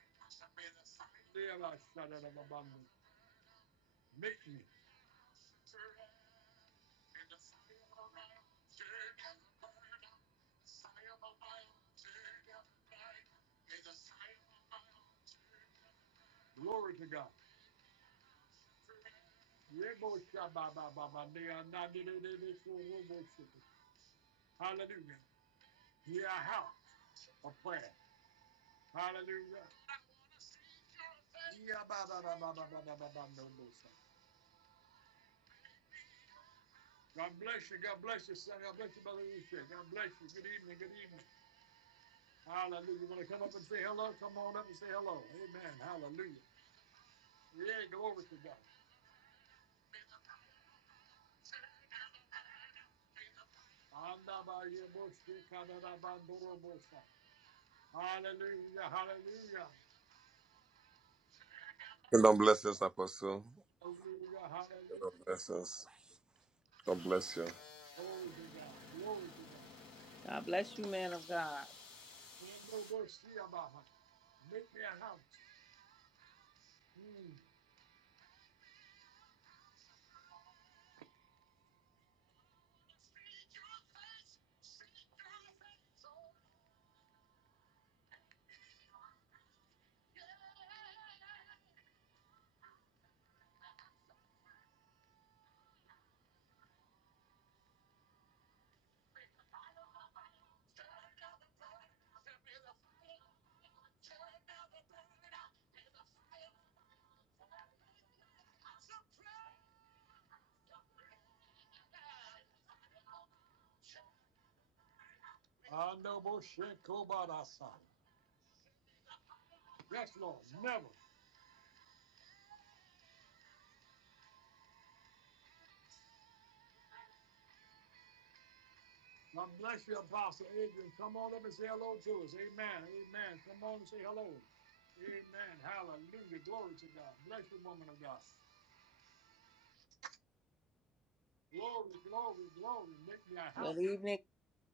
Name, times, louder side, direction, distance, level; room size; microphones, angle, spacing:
voice 1, 0.0-3.6 4.1-10.2 10.7-13.4 13.7-24.1 24.6-25.2 25.6-49.7 49.9-62.5 63.8-65.2 66.7-67.0 67.5-67.6 68.0-70.4 72.4-81.2 83.1-84.4 84.6-86.3 88.1-88.2 88.5-89.4 90.2-91.6 92.6-92.8 93.5-94.2 94.5-94.7 95.1-96.0 99.1-99.3 99.5-103.3 103.6-106.5 107.0-110.4 110.7-113.5 113.8-114.1 114.9-117.9 119.1-140.2 141.5-143.7, right 9 dB, 90° right, 0.5 m, -49 dB
voice 2, 62.1-63.4 65.0-65.8 66.9-67.5, right 3 dB, 25° right, 0.7 m, -33 dB
sound 1, 66.8-72.9, left 4 dB, 85° left, 3.0 m, -56 dB
voice 3, 70.2-71.7 143.6-144.2, equal, ahead, 1.0 m, -39 dB
6.7 x 3.6 x 4.3 m
hypercardioid pair, 50°, 3 cm